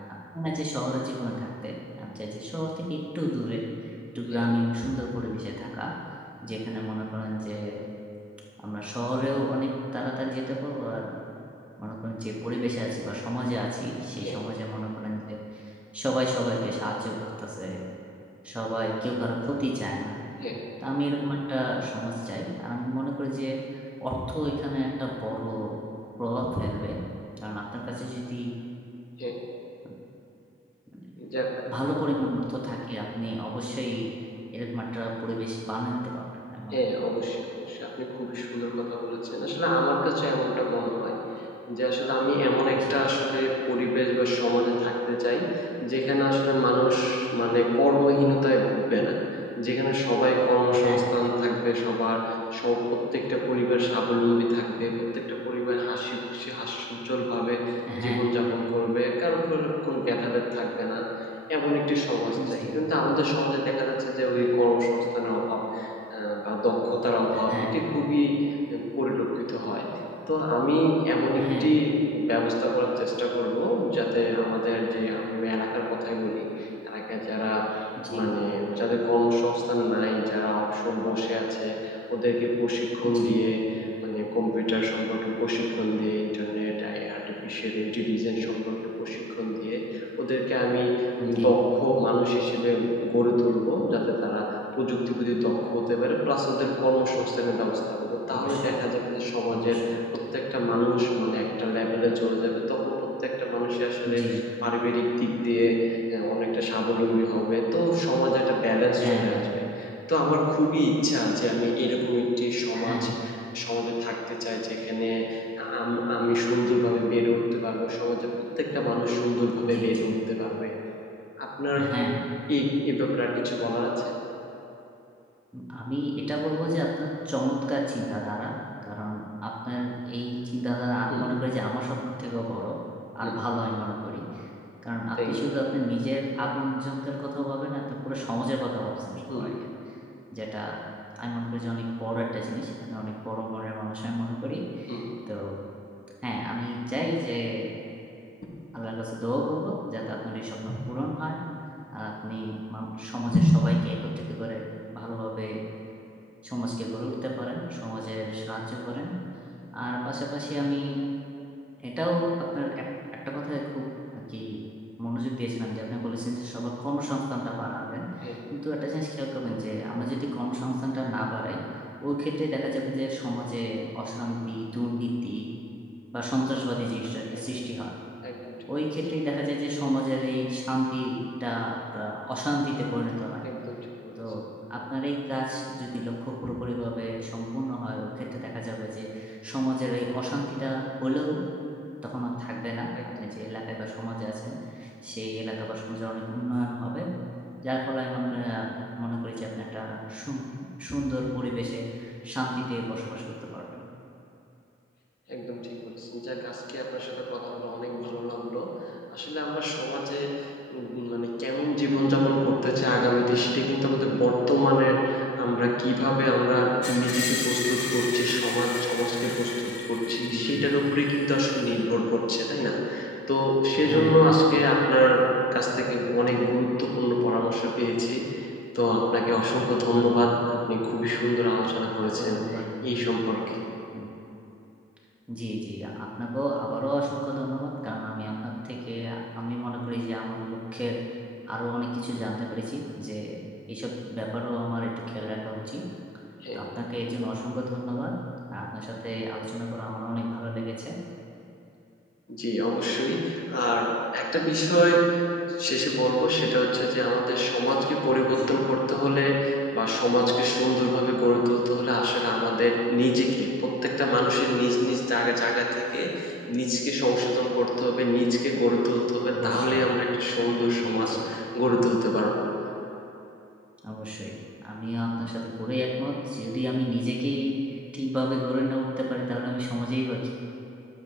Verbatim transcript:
আপনারা যে শহরের জীবনে থাকতেন, আমি চাইছি শহর থেকে একটু দূরে, একটু গ্রামীণ সুন্দর পরিবেশে থাকা। যেখানে মনে করেন যে আমরা শহরেও অনেক তাড়াতাড়ি যেতে পারবো আর মনে করেন যে পরিবেশে আছি বা সমাজে আছি, সেই জি। সমাজে মনে করেন যে সবাই সবাইকে সাহায্য করতেছে। সবাই কেউ কারো ক্ষতি চায় না। জি। তো আমি এরকম একটা সমাজ চাই। আর আমি মনে করি যে অর্থ এখানে একটা বড় প্রভাব ফেলবে। কারণ আপনার কাছে যদি জি। জি ভাই। ভালো পরিমাণ অর্থ থাকে আপনি অবশ্যই এরকম একটা পরিবেশ বানাতে পারবেন। এবং হ্যাঁ, অবশ্যই, অবশ্যই। আপনি খুবই সুন্দর কথা বলেছেন। আসলে আমার কাছেও এমনটা মনে হয় যে আসলে আমি এমন জি, একটা আসলে পরিবেশ বা সমাজে থাকতে চাই, যেখানে আসলে মানুষ মানে কর্মহীনতায় ভুগবে না। যেখানে সবাই হ্যাঁ, কর্মসংস্থান থাকবে সবার, স প্রত্যেকটা পরিবার স্বাবলম্বী থাকবে। প্রত্যেকটা পরিবার হাসিখুশি হাস্যোজ্জ্বলভাবে হ্যাঁ, জীবনযাপন করবে। কারো কোন কোন ভেদাভেদ থাকবে না। এমন একটি সমাজ চাই। জি, কিন্তু আমাদের সমাজে দেখা যাচ্ছে যে ওই কর্মসংস্থানের অভাব আ বা দক্ষতার অভাব হ্যাঁ, এটি খুবই এ পরিলক্ষিত হয়। তো আমি এমন হ্যাঁ, একটি ব্যবস্থা করার চেষ্টা করব, যাতে আমাদের যে আমি এলাকার কথাই বলি, এলাকায় যারা জি, মানে যাদের কর্মসংস্থান নাই, যারা অবসর বসে আছে, ওদেরকে প্রশিক্ষণ জি, দিয়ে মানে কম্পিউটার সম্পর্কে প্রশিক্ষণ দিয়ে, ইন্টারনেট, আই আর্টিফিশিয়াল ইন্টেলিজেন্স সম্পর্কে প্রশিক্ষণ দিয়ে ওদেরকে আমি উম জি, দক্ষ মানুষ হিসেবে গড়ে তুলব, যাতে তারা প্রযুক্তিবিদ্যায় দক্ষ হতে পারে, প্লাস ওদের কর্মসংস্থানের ব্যবস্থা করব। তাহলে অবশ্যই, দেখা যাবে যে সমাজের অবশ্যই। প্রত্যেকটা মানুষ মানে একটা লেভেলে চলে যাবে। তখন প্রত্যেকটা মানুষই আসলে জি, পারিবারিক দিক দিয়ে অ্যা অনেকটা স্বাবলম্বী হবে। তো সমাজে একটা ব্যালেন্স হ্যাঁ, চলে আসবে। তো আমার খুবই ইচ্ছা যে আমি এরকম একটি সমাজ হ্যাঁ, সমাজে থাকতে চাই, যেখানে আ আম আমি সুন্দরভাবে বেড়ে উঠতে পারবো। সমাজের প্রত্যেকটা মানুষ সুন্দরভাবে জি, বেড়ে জি, উঠতে পারবে। আপনার হ্যাঁ। এই এ ব্যাপারে আর কিছু বলার আছে? আমি এটা বলব যে আপনার চমৎকার চিন্তাধারা। কারণ আপনার এই চিন্তাধারা আমি হুম, মনে করি যে আমার স্বপ্নের থেকেও বড়। আর হুম। ভালো আমি মনে করি। কারণ আপনি থ্যাংক ইউ। শুধু আপনার নিজের আপনজনদের কথাও ভাবেন না, আপনি পুরো সমাজের কথা ভাবছেন সবার হুম, আগে। যেটা আমি মনে করি যে অনেক বড় একটা জিনিস। আপনি অনেক বড় মনের মানুষ আমি মনে করি। হুম। তো হ্যাঁ, আমি চাই যে আল্লাহর কাছে দোয়া করব যাতে আপনার এই স্বপ্ন পূরণ হয়। আর আপনি মান সমাজের সবাইকে একত্রিত করে ভালোভাবে সমাজকে গড়ে তুলতে পারেন, সমাজের সাহায্য করেন। আর পাশাপাশি আমি এটাও আপনার এক একটা কথায় খুব আরকি মনোযোগ দিয়েছিলাম যে আপনি বলেছেন যে সবার কর্মসংস্থানটা বাড়াবেন। হ্যাঁ, কিন্তু একটা জিনিস খেয়াল করবেন যে আমরা যদি কর্মসংস্থানটা না বাড়াই, ওই ক্ষেত্রে দেখা যাবে যে সমাজে অশান্তি, দুর্নীতি বা সন্ত্রাসবাদী জিনিসটা আরকি সৃষ্টি হয়। একদম ঠিক ওই বলেছেন। ক্ষেত্রেই দেখা যায় যে সমাজের এই শান্তিটা আপনার অশান্তিতে পরিণত হয়। একদম ঠিক তো বলেছেন। আপনার এই কাজ যদি লক্ষ্য পুরোপুরিভাবে সম্পূর্ণ হয়, ওই ক্ষেত্রে দেখা যাবে যে সমাজের এই অশান্তিটা হলেও তখন আর থাকবে না। আপনি একদম। যে এলাকায় বা সমাজে আছেন, সেই এলাকা বা সমাজের অনেক উন্নয়ন হবে। যার ফলে আমি মনে আ মনে করি যে আপনি একটা সু সুন্দর পরিবেশে শান্তিতে বসবাস করতে পারবেন। একদম ঠিক বলেছেন। যাক, আজকে আপনার সাথে কথা বলে অনেক ভালো লাগলো। আসলে আমরা সমাজে উম মানে কেমন জীবনযাপন করতে চাই আগামীতে, সেটা কিন্তু আমাদের বর্তমানের আমরা কিভাবে আমরা নিজেকে প্রস্তুত করছি, সমাজ সমাজকে প্রস্তুত করছি, জি। সেটার উপরেই কিন্তু আসলে নির্ভর করছে, তাই না? তো সেজন্য হ্যাঁ, আজকে আপনার কাছ থেকে অনেক গুরুত্বপূর্ণ পরামর্শ পেয়েছি। তো আপনাকে অসংখ্য ধন্যবাদ। ধন্যবাদ। আপনি খুবই সুন্দর আলোচনা করেছেন ধন্যবাদ। এই সম্পর্কে। হুম। জি, জি। আপনাকেও আবারও অসংখ্য ধন্যবাদ। কারণ আমি আপনার থেকে আমি মনে করি যে আমার লক্ষ্যের আরো অনেক কিছু জানতে পেরেছি যে এইসব ব্যাপারেও আমার একটু খেয়াল রাখা উচিত। তো হ্যাঁ। আপনাকে এর জন্য অসংখ্য ধন্যবাদ। আর আপনার সাথে আলোচনা করে আমার অনেক ভালো লেগেছে। জি, অবশ্যই। আর একটা বিষয় শেষে বলব, সেটা হচ্ছে যে আমাদের সমাজকে পরিবর্তন করতে হলে বা সমাজকে সুন্দরভাবে গড়ে তুলতে হলে আসলে আমাদের নিজেকে প্রত্যেকটা মানুষের নিজ, নিজ জায়গা, জায়গা থেকে নিজকে সংশোধন করতে হবে, নিজকে গড়ে তুলতে হবে। তাহলেই অবশ্যই। আমরা একটা সুন্দর জি, সমাজ জি। গড়ে তুলতে পারব। অবশ্যই। আমিও আপনার সাথে পুরাই একমত। যদি আমি নিজেকেই ঠিকভাবে গড়ে না উঠতে পারি তাহলে আমি সমাজেই বা কি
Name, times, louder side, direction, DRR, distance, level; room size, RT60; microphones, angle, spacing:
voice 1, 0.3-3.7 4.1-5.9 6.4-7.8 8.6-11.1 11.8-17.8 18.4-20.2 20.8-25.8 26.2-27.0 27.4-28.5 29.8-29.9 30.9-31.0 31.7-34.2 34.5-36.8 42.7-43.0 50.7-51.0 57.8-58.3 62.4-62.8 67.5-67.8 71.3-71.7 78.1-78.3 83.0-83.4 91.2-91.5 98.3-98.6 99.5-99.8 104.0-104.4 109.0-109.5 112.7-113.2 119.6-120.1 121.8-122.2 125.5-128.5 128.8-132.8 133.1-134.5 134.8-139.9 140.3-140.9 141.2-145.6 146.2-147.7 148.7-151.4 151.9-155.6 156.4-159.1 159.7-161.0 161.8-162.8 163.3-163.8 164.1-164.6 165.0-175.5 176.1-177.9 178.6-183.4 184.2-191.4 192.0-192.9 193.2-197.1 197.6-198.7 199.0-200.5 200.8-203.8 220.3-220.6 223.7-224.3 229.9-230.3 231.8-232.6 233.9-234.1 235.3-241.2 241.5-245.8 246.5-248.1 248.5-251.0 258.3-258.6 269.3-269.6 270.8-271.3 273.8-280.3, equal, 5° right, -4 dB, 0.9 m, -31 dB
voice 2, 36.7-41.1 41.7-52.8 53.1-68.3 68.7-69.9 70.3-100.0 100.3-102.9 103.2-104.2 104.6-113.1 113.5-118.3 118.6-120.7 121.4-121.9 122.5-124.1 131.1-131.2 133.2-133.3 135.2-135.3 139.3-139.5 144.9-145.0 150.7-150.8 168.2-168.4 177.3-177.4 178.2-178.6 183.4-184.2 192.9-193.1 205.3-208.7 209.1-219.5 219.9-228.5 228.7-232.4 232.8-233.6 246.4-246.6 252.3-255.2 255.5-272.7, left 1 dB, 50° left, -1 dB, 1.0 m, -25 dB
Screech, 216.8-221.8, left 5 dB, 85° left, 0.8 m, -34 dB
12.0 x 7.2 x 3.3 m, 2.7 s
head